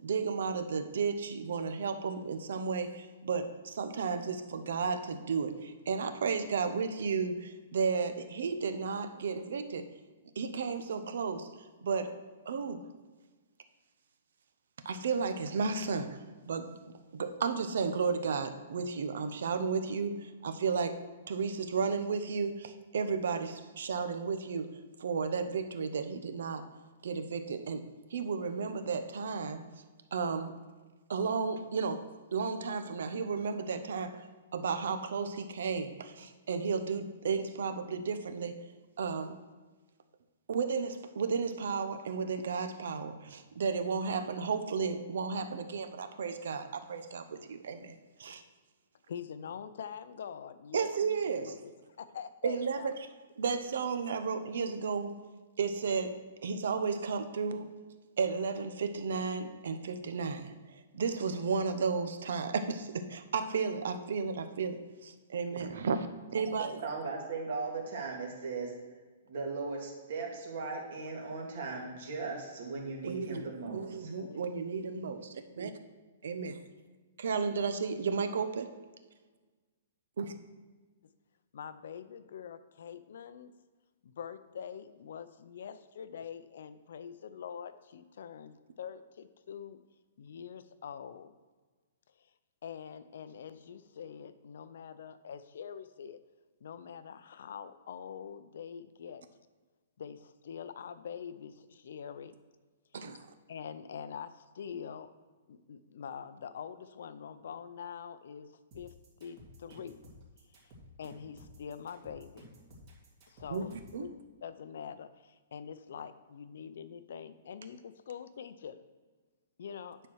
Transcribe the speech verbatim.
dig them out of the ditch. You want to help them in some way, but sometimes it's for God to do it. And I praise God with you that he did not get evicted. He came so close, but oh, I feel like it's my son. But I'm just saying, glory to God with you. I'm shouting with you. I feel like Teresa's running with you. Everybody's shouting with you for that victory that he did not get evicted. And he will remember that time um, a long, you know, long time from now. He'll remember that time about how close he came. And he'll do things probably differently um, within his within his power and within God's power. That it won't happen. Hopefully it won't happen again. But I praise God. I praise God with you. Amen. He's an on-time God. Yes, he is. And never, that song that I wrote years ago, it said, he's always come through at eleven fifty-nine and fifty-nine. This was one of those times. I feel it, I feel it, I feel it. Amen. Anybody? The song I sing all the time, it says, the Lord steps right in on time just when you need him the most. When you need him most. Amen. Amen. Carolyn, did I see your mic open? My baby girl Caitlin's birthday was yesterday, and praise the Lord, she turned thirty-two years old. And and as you said, no matter, as Sherry said, no matter how old they get, they still are babies, Sherry. And and I still, my, the oldest one, Rombone, now is fifty-three. And he's still my baby. So it doesn't matter. And it's like, you need anything. And he's a school teacher. You know,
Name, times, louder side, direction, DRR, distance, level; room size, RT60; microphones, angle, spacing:
voice 1, 0.0-9.8 10.4-11.5 11.8-12.2 12.5-12.8 14.8-16.8 17.1-21.0 21.3-26.6 27.0-27.8 28.1-29.7 30.1-30.5 31.1-38.6 39.0-39.4 40.5-48.4 50.7-51.5 52.4-53.0 53.4-55.1 55.6-56.1 56.4-57.7 58.2-60.5 60.9-66.8 73.0-73.4 73.7-75.7 76.2-76.6 77.2-78.7 80.2-80.3 102.9-103.2 113.5-113.7 113.9-114.1, right 5 dB, 60° right, 8 dB, 0.9 m, -33 dB
voice 2, 49.1-51.7 52.0-52.9 65.5-65.6 74.2-74.6 81.5-83.5 84.0-89.8 90.2-91.3 92.2-92.3 92.6-96.2 96.6-99.2 100.0-102.3 103.5-105.1 105.5-108.9 109.2-110.0 110.5-110.7 111.0-112.5 113.3-114.1 114.4-118.8 119.6-120.0, left 7 dB, 55° left, 12 dB, 0.6 m, -45 dB
voice 3, 66.4-68.7 69.3-74.1, right 4 dB, 45° right, -1 dB, 2.2 m, -38 dB
sound 1, 108.7-114.0, equal, 25° right, 2.2 m, -54 dB
10.0 x 4.4 x 6.4 m, 1.3 s
hypercardioid pair, 180°, 0 cm